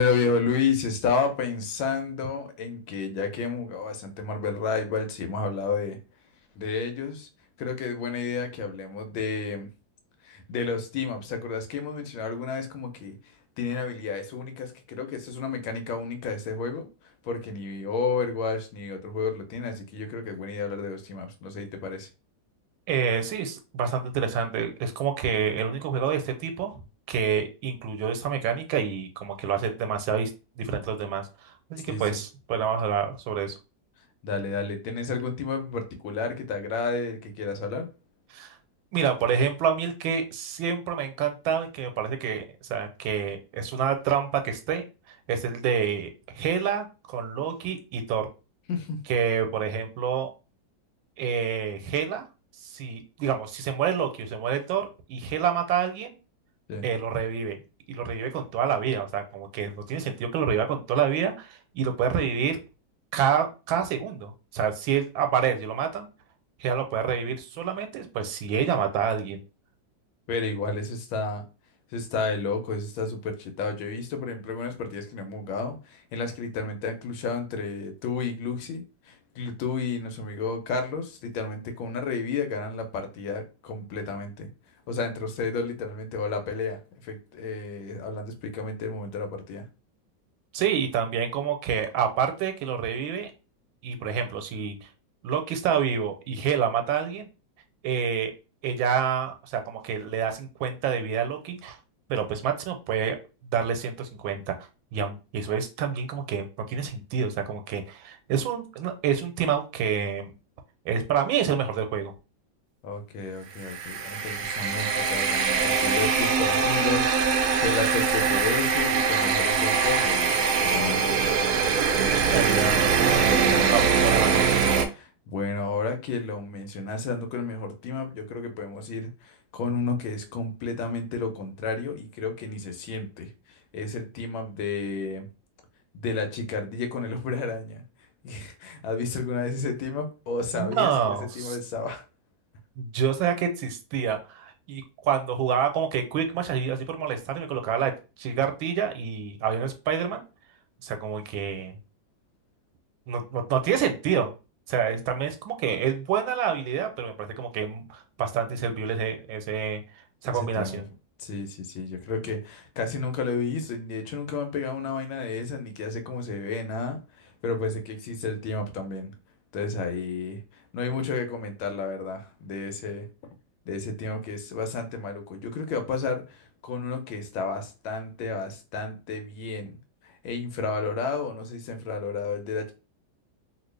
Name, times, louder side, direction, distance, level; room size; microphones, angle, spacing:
voice 1, 0.0-6.0 6.6-7.3 7.6-9.7 10.2-16.9 17.2-22.1 31.9-32.2 34.2-37.9 48.7-49.0 56.7-56.8 70.3-71.5 71.9-84.5 84.9-89.7 112.8-120.3 120.6-121.0 123.2-123.7 124.9-135.3 135.9-137.8 138.2-142.0 160.3-160.8 161.2-169.1 169.5-173.1 173.7-179.8 180.0-182.7, left 4 dB, 85° left, 1.5 m, -31 dB
voice 2, 22.9-26.7 27.1-30.3 30.6-33.6 38.3-38.6 38.9-42.4 42.7-44.8 45.3-48.3 49.1-50.3 51.2-52.2 52.6-56.2 56.8-57.6 57.9-62.6 63.1-66.1 66.6-69.4 90.5-93.3 93.8-94.7 95.2-97.3 97.8-98.3 98.6-101.8 102.1-103.2 103.5-104.5 104.9-110.3 110.8-112.1 122.3-123.4 123.7-124.7 140.5-141.6 142.8-147.9 148.2-150.2 150.8-151.7 153.1-154.3 154.7-159.8 160.2-160.9, right 7 dB, 90° right, 1.4 m, -27 dB
sound 1, 113.6-124.9, right 6 dB, 75° right, 0.9 m, -23 dB
2.9 x 2.7 x 3.2 m
omnidirectional pair, 2.1 m